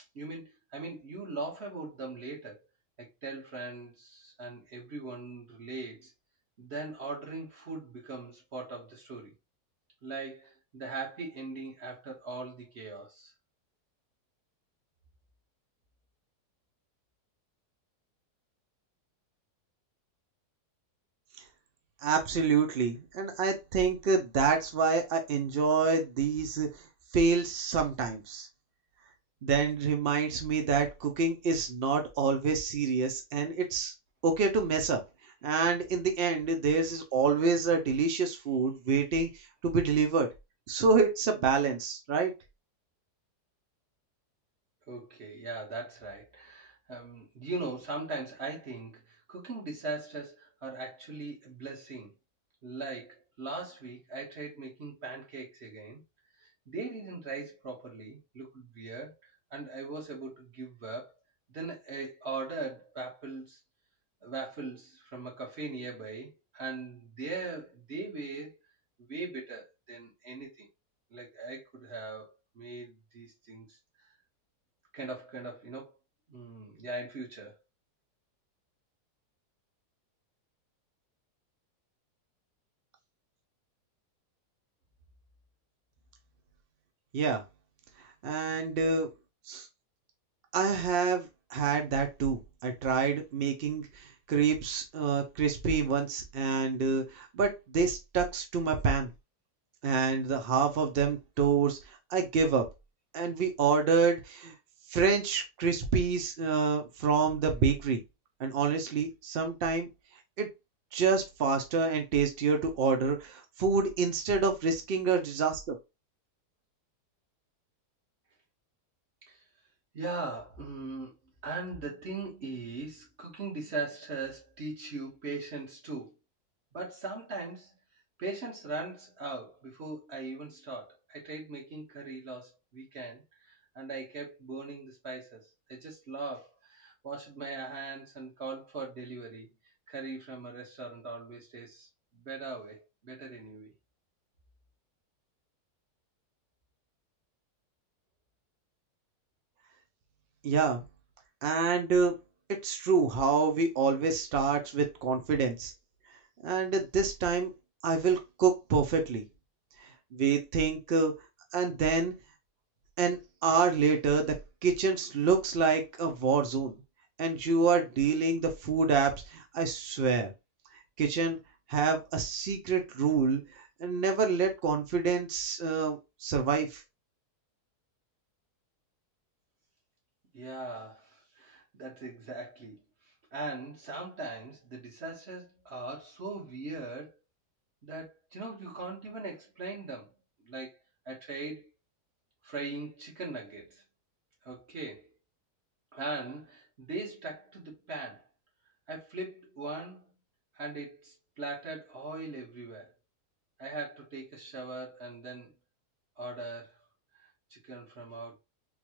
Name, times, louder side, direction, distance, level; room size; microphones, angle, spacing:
voice 1, 0.1-2.6 3.0-6.1 6.6-9.3 10.0-13.3 44.9-52.1 52.6-56.0 56.4-61.1 61.5-63.6 64.2-68.5 69.1-70.7 71.1-73.8 74.9-75.9 76.3-77.5 119.3-119.4 119.9-121.1 121.4-126.2 126.7-127.7 128.2-139.5 139.9-141.9 142.1-143.7 180.3-187.2 187.8-190.1 190.4-190.8 191.0-191.7 192.4-193.8 194.4-195.1 195.9-198.3 198.9-200.1 200.5-202.9 203.6-205.5 206.2-206.8 207.5-208.4, right 3 dB, 45° right, 1.4 m, -40 dB
voice 2, 22.0-26.7 27.1-28.5 29.4-33.9 34.2-35.0 35.4-39.3 39.6-40.3 40.7-42.3 87.1-87.4 88.2-89.1 89.5-89.7 90.5-99.1 99.8-101.8 102.1-102.7 103.1-104.5 104.9-108.0 108.4-109.9 110.4-110.5 110.9-115.8 150.4-150.8 151.4-152.1 152.6-155.7 156.4-157.5 157.8-159.2 160.1-161.1 161.5-162.1 163.0-164.4 164.6-166.8 167.2-170.3 171.0-171.4 171.7-173.4 173.8-176.8, right 5 dB, 70° right, 0.5 m, -27 dB
4.0 x 2.4 x 2.9 m
omnidirectional pair, 1.8 m